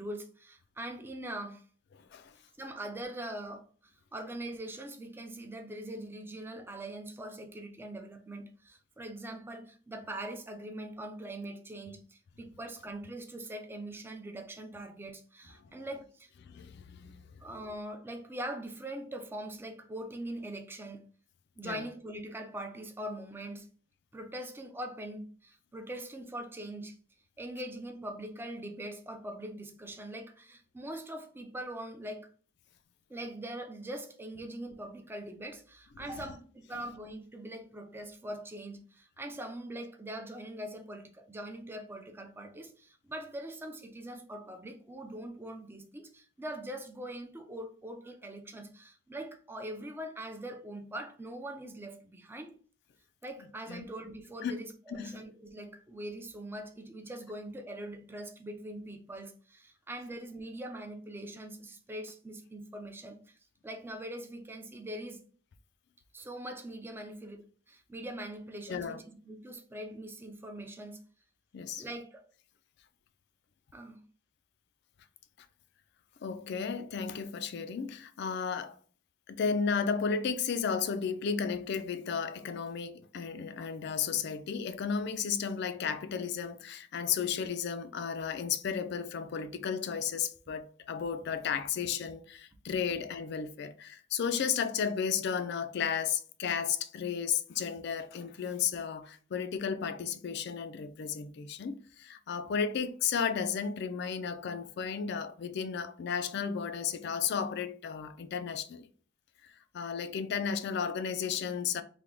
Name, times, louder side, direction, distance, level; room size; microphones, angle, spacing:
voice 1, 0.0-1.6 2.6-16.3 17.4-21.0 21.6-23.7 24.1-27.0 27.4-32.3 33.1-52.5 53.2-63.4 63.6-65.2 66.1-71.0 71.8-72.2 73.7-74.0, right 1 dB, 10° right, 0.4 m, -42 dB
voice 2, 2.0-2.3 15.6-15.7 16.4-17.2 21.6-21.8 36.0-36.1 53.7-53.9 54.4-54.6 54.9-55.2 68.7-69.0 71.5-71.8 76.2-78.8 79.3-108.9 109.4-111.8, left 6 dB, 55° left, 0.4 m, -33 dB
3.4 x 2.2 x 3.6 m
head